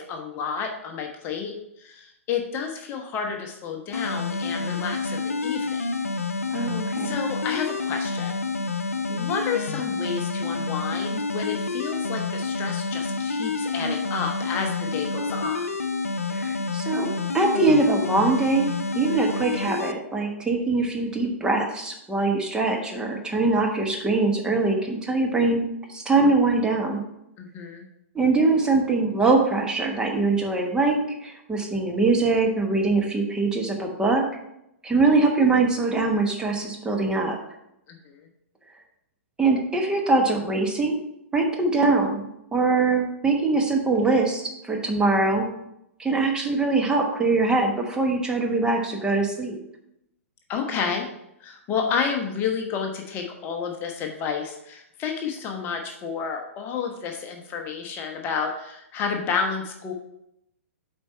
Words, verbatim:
a lot on my plate, it does feel harder to slow down and relax in the evening. Oh, okay. So I have a question. What are some ways to unwind when it feels like the stress just keeps adding up as the day goes on? So, at the end of a long day, even a quick habit like taking a few deep breaths while you stretch or turning off your screens early can tell your brain it's time to wind down. Hmm. And doing something low pressure that you enjoy, like listening to music or reading a few pages of a book, can really help your mind slow down when stress is building up. Hmm. And if your thoughts are racing, write them down, or making a simple list for tomorrow can actually really help clear your head before you try to relax or go to sleep. Okay. Well, I am really going to take all of this advice. Thank you so much for all of this information about how to balance school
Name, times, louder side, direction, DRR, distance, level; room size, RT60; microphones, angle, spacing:
voice 1, 0.0-1.5 1.8-5.9 7.0-8.3 9.1-15.6 27.4-27.8 37.9-38.2 50.5-51.1 51.4-59.9, left 6 dB, 30° left, 3 dB, 0.9 m, -30 dB
sound 1, 3.9-19.9, left 4 dB, 80° left, 0.6 m, -28 dB
voice 2, 6.5-7.1 16.3-17.1 17.3-18.7 18.9-27.0 28.1-34.2 34.8-37.4 39.4-41.0 41.3-45.5 46.0-49.6, right 3 dB, 10° right, 1 dB, 1.1 m, -23 dB
7.8 x 4.4 x 4.3 m, 0.81 s
figure-of-eight pair, 110°, 8 cm